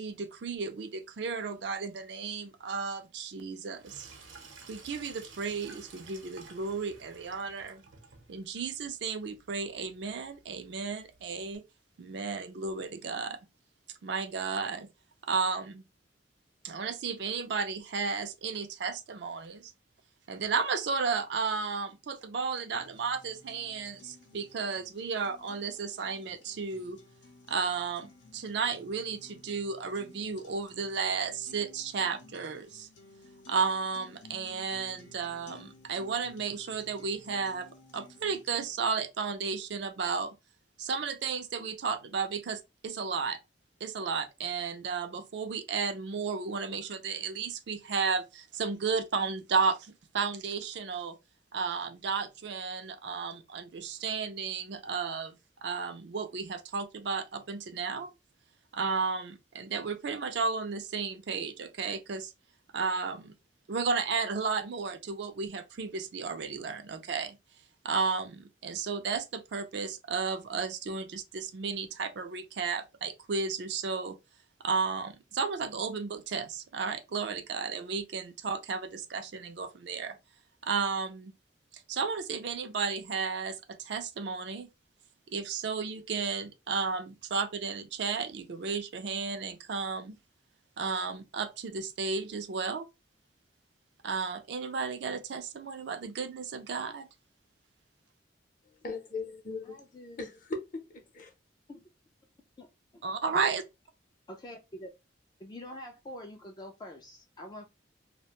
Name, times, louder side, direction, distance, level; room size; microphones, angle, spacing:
voice 1, 0.0-4.1 4.7-7.8 8.3-11.6 12.0-13.4 14.0-14.9 15.2-15.8 16.6-19.7 20.3-27.0 27.5-32.9 33.5-40.4 40.8-43.4 43.8-51.2 51.5-55.3 55.6-58.1 58.7-62.3 62.7-63.4 63.7-67.4 67.8-74.2 74.6-80.2 80.6-81.3 81.7-84.7 85.3-90.2 90.8-92.9 94.0-97.1 103.0-103.6, right 5 dB, 60° right, 0.4 m, -33 dB
Sink (filling or washing), 3.7-11.6, right 4 dB, 90° right, 0.7 m, -54 dB
sound 1, 22.7-38.7, left 2 dB, 80° left, 0.7 m, -56 dB
voice 2, 98.6-99.8 100.2-101.3, left 3 dB, 45° left, 0.7 m, -39 dB
voice 3, 99.6-100.2 101.7-101.8 102.6-102.7 102.9-103.0 104.3-104.9 105.4-107.7, left 1 dB, 20° left, 0.3 m, -45 dB
2.4 x 2.1 x 2.8 m
head